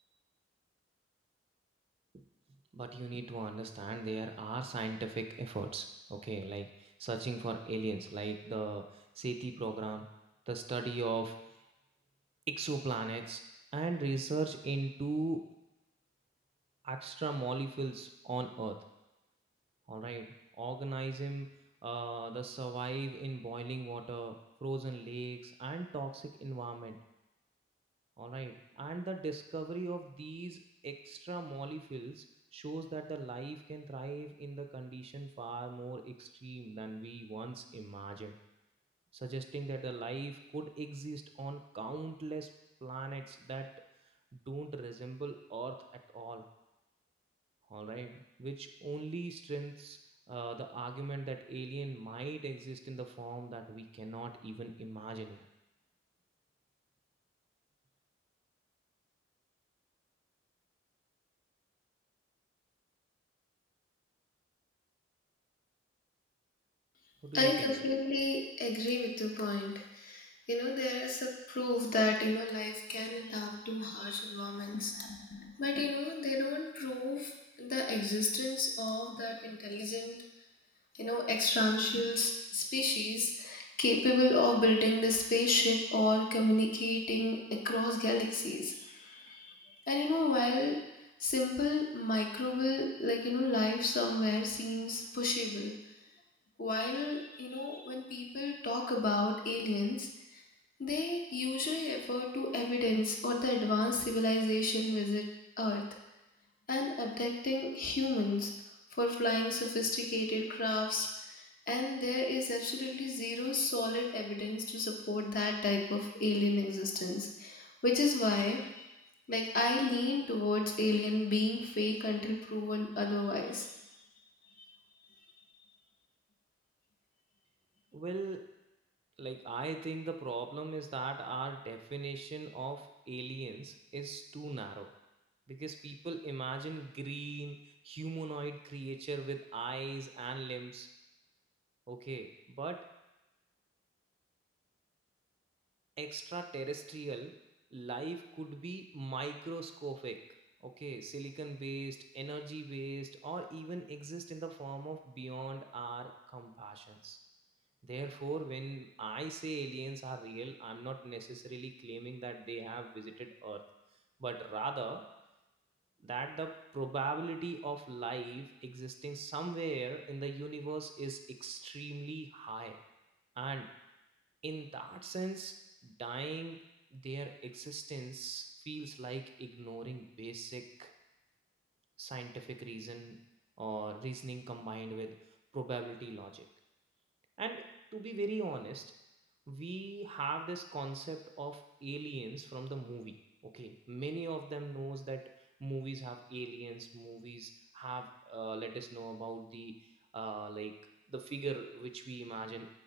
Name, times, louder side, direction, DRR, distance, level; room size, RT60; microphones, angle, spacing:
voice 1, 2.7-10.1 10.5-11.4 12.5-13.4 13.7-15.5 16.8-18.8 19.9-20.3 20.6-21.5 21.8-27.0 28.2-32.2 32.5-38.3 39.1-42.5 42.8-43.7 44.3-45.9 46.1-46.4 47.7-50.0 50.3-55.5 67.2-67.7 127.9-128.5 129.2-134.9 135.5-140.9 141.9-142.9 146.0-147.4 147.7-150.2 150.6-157.2 157.8-163.6 164.2-165.1 166.0-172.8 173.4-173.7 174.4-175.6 175.8-176.6 176.9-180.9 182.0-183.2 183.6-185.2 185.5-186.5 187.4-188.9 189.5-193.2 193.4-195.3 195.6-199.7 200.1-200.8 201.1-202.8, right 3 dB, 35° right, 7 dB, 0.4 m, -40 dB
voice 2, 67.3-77.3 77.6-80.2 80.9-89.5 89.9-90.8 91.2-95.7 96.6-100.4 100.8-105.3 105.6-105.8 106.7-108.5 108.9-118.9 119.3-123.7 124.6-124.7, left 2 dB, 50° left, 1 dB, 0.9 m, -32 dB
7.9 x 3.5 x 4.1 m, 0.97 s
head